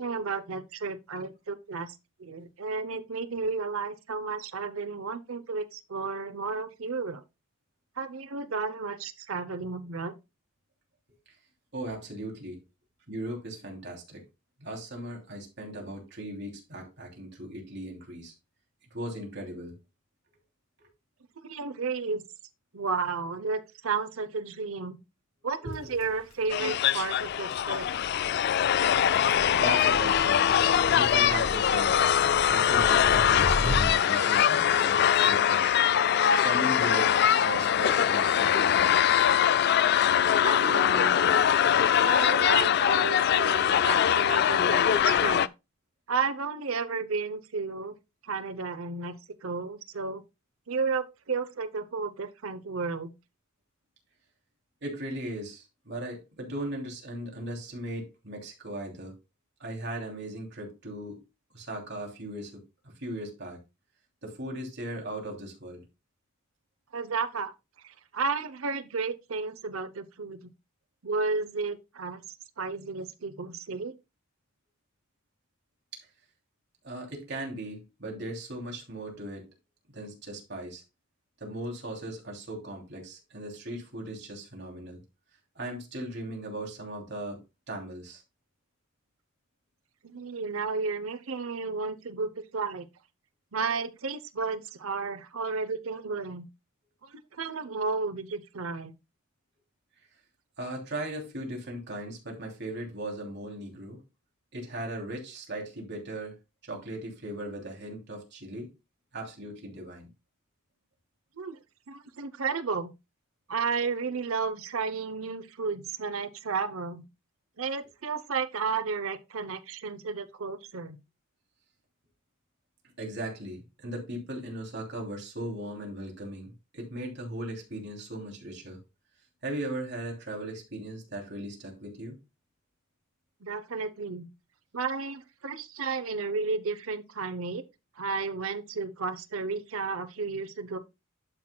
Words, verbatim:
Talking about that trip I took last year, and it made me realize how much I've been wanting to explore more of Europe. Have you done much traveling abroad? Oh, absolutely. Europe is fantastic. Last summer, I spent about three weeks backpacking through Italy and Greece. It was incredible. Italy and Greece. Wow, that sounds like a dream. What was your favorite part of the trip? Lots of nature. If I had to pick, something historical, like ancient castles or aqueducts. Stunning village architecture was second to none. I've only ever been to Canada and Mexico, so Europe feels like a whole different world. It really is. But I but don't understand, underestimate Mexico either. I had an amazing trip to Osaka a few years a few years back. The food is there out of this world. Osaka. I've heard great things about the food. Was it as spicy as people say? Uh, it can be, but there's so much more to it than just spice. The mole sauces are so complex, and the street food is just phenomenal. I am still dreaming about some of the tamales. Gee, now you're making me want to book a flight. My taste buds are already tingling. What kind of mole did you try? Uh, tried a few different kinds, but my favorite was a mole negro. It had a rich, slightly bitter, chocolatey flavor with a hint of chili. Absolutely divine. Hmm, sounds incredible. I really love trying new foods when I travel. It feels like a direct connection to the culture. Exactly, and the people in Osaka were so warm and welcoming. It made the whole experience so much richer. Have you ever had a travel experience that really stuck with you? Definitely. My first time in a really different climate, I went to Costa Rica a few years ago.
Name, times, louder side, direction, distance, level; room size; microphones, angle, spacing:
voice 1, 0.0-1.9 2.2-7.2 8.0-10.1 21.4-22.2 22.7-25.0 25.4-27.9 40.4-41.5 42.0-45.5 46.1-47.9 48.2-49.1 49.4-50.2 50.7-53.1 66.9-67.5 67.8-70.4 71.0-72.2 72.6-73.9 90.0-92.8 93.5-96.5 97.1-98.9 111.4-111.6 111.9-112.9 113.5-117.0 117.6-121.0 133.4-134.3 134.7-137.6 138.0-140.8, right 4 dB, 80° right, 0.8 m, -32 dB
voice 2, 11.7-12.6 13.1-14.2 14.6-18.3 18.9-19.7 20.8-20.9 25.6-26.1 29.6-30.5 30.9-31.9 32.5-35.7 36.3-38.9 54.8-59.2 59.6-61.2 61.5-62.6 63.0-63.6 64.2-65.8 76.8-79.5 79.9-80.8 81.4-85.0 85.5-87.4 87.7-88.2 100.6-104.0 104.5-106.4 106.7-108.7 109.1-110.1 123.0-128.8 129.4-132.2, right 1 dB, 55° right, 3.0 m, -38 dB
sound 1, 25.7-33.9, left 1 dB, 70° left, 2.2 m, -37 dB
sound 2, 26.5-45.5, left 9 dB, 50° left, 0.3 m, -23 dB
11.5 x 6.1 x 2.3 m
head